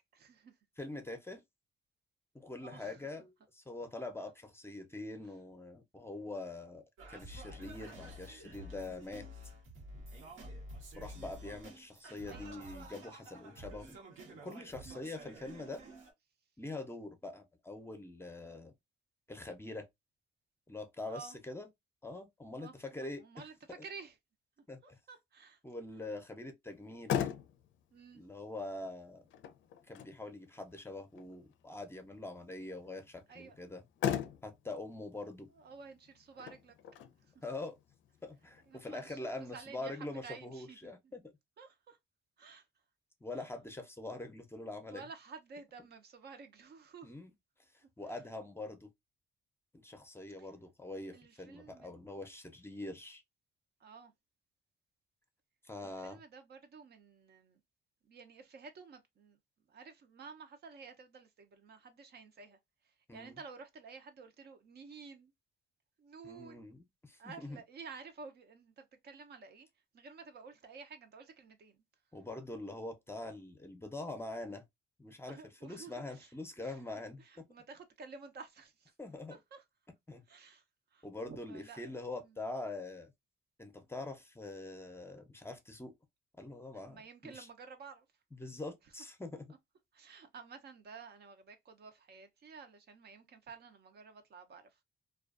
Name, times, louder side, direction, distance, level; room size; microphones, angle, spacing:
voice 1, 0.1-0.6 2.6-3.0 12.3-12.6 14.8-15.3 21.1-21.4 22.6-24.2 24.8-25.6 27.9-28.2 33.3-33.6 35.5-36.7 37.2-37.4 38.7-41.1 41.6-42.0 42.4-42.7 44.9-47.1 50.4-50.5 51.1-52.0 53.8-54.1 55.8-57.6 58.0-59.4 59.7-65.3 66.0-66.7 67.2-69.7 69.9-71.8 75.3-76.3 76.6-76.9 77.2-78.9 79.3-79.6 80.3-80.6 80.9-82.4 86.7-88.1 89.9-94.8, right 5 dB, 55° right, 0.6 m, -52 dB
voice 2, 0.8-1.4 2.3-6.8 7.1-9.3 10.9-13.9 14.3-15.8 16.6-18.7 19.3-19.9 20.7-21.7 22.0-23.5 24.7-25.0 25.6-27.3 28.1-29.2 29.9-33.8 34.4-35.5 37.4-37.8 38.2-41.2 43.2-45.0 47.0-47.3 47.7-48.9 49.7-53.2 55.6-56.2 63.1-63.4 66.2-67.6 72.1-74.6 75.0-75.4 75.6-77.4 79.0-79.4 80.1-80.2 81.0-83.1 83.6-85.9 86.4-87.5 88.3-89.5, left 2 dB, 10° left, 0.6 m, -44 dB
Singing, 7.0-16.1, equal, 80° right, 1.0 m, -50 dB
Motor vehicle (road), 26.7-39.6, left 9 dB, 75° left, 0.4 m, -42 dB
2.4 x 2.3 x 2.3 m
cardioid pair, 90°, 20 cm